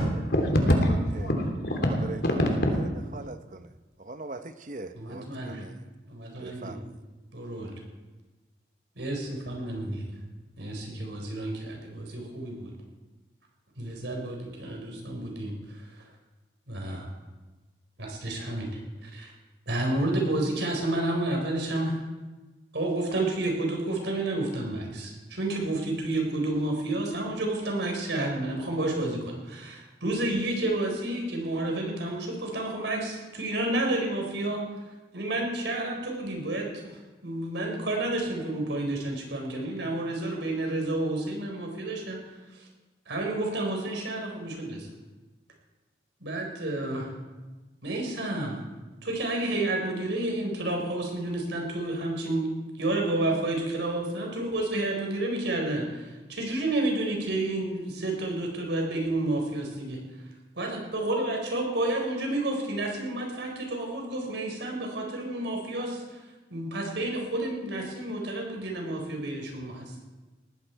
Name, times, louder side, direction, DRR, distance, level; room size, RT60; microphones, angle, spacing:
voice 1, 0.0-1.8 2.2-2.8, equal, 65° left, 2 dB, 3.2 m, -24 dB
voice 2, 3.1-3.7 4.0-5.8 6.4-6.9, right 2 dB, 45° right, 10 dB, 0.8 m, -41 dB
voice 3, 4.9-5.7 6.1-6.8 7.3-7.7 9.0-10.0 10.6-12.7 13.8-15.8 16.7-17.1 18.0-18.7 19.0-19.3 19.7-22.0 22.7-34.6 35.1-42.2 42.5-42.6 43.1-44.9 46.2-47.1 47.8-48.6 49.0-52.5 52.8-60.0 60.5-66.2 66.5-70.0, right 2 dB, 85° right, 1 dB, 4.6 m, -30 dB
19.0 x 15.5 x 4.6 m, 1.2 s
head